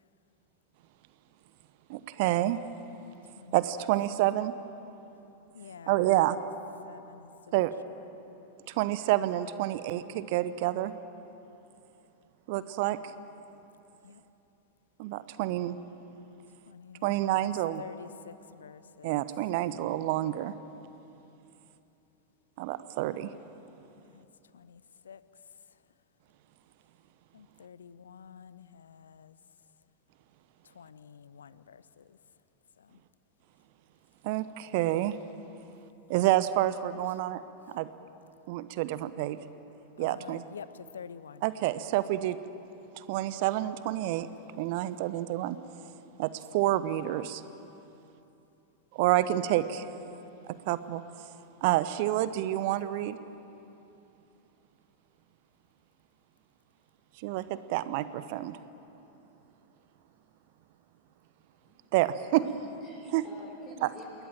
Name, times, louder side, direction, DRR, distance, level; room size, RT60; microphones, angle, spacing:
voice 1, 1.9-2.6 3.5-4.5 5.9-6.4 7.5-7.7 8.7-10.9 12.5-13.0 15.0-15.8 17.0-17.8 19.0-20.5 22.6-23.3 34.2-35.2 36.1-37.4 37.7-37.9 38.5-39.4 40.0-40.4 41.4-42.4 43.0-44.3 44.6-45.6 46.2-47.4 48.9-49.9 50.7-51.0 51.6-53.2 57.2-58.6 61.9-62.4 63.1-63.2, right 15 dB, 50° right, 15 dB, 0.9 m, -28 dB
voice 2, 5.5-6.4 6.9-7.5 8.0-8.1 14.0-14.2 16.7-19.3 24.1-24.3 24.5-25.2 27.3-29.4 30.6-32.2 32.8-33.0 40.0-41.5, left 7 dB, 70° left, 17 dB, 0.7 m, -49 dB
voice 3, 62.4-64.3, left 1 dB, 30° left, -5 dB, 5.7 m, -49 dB
28.5 x 20.5 x 7.6 m, 2.9 s
figure-of-eight pair, 90°, 0 cm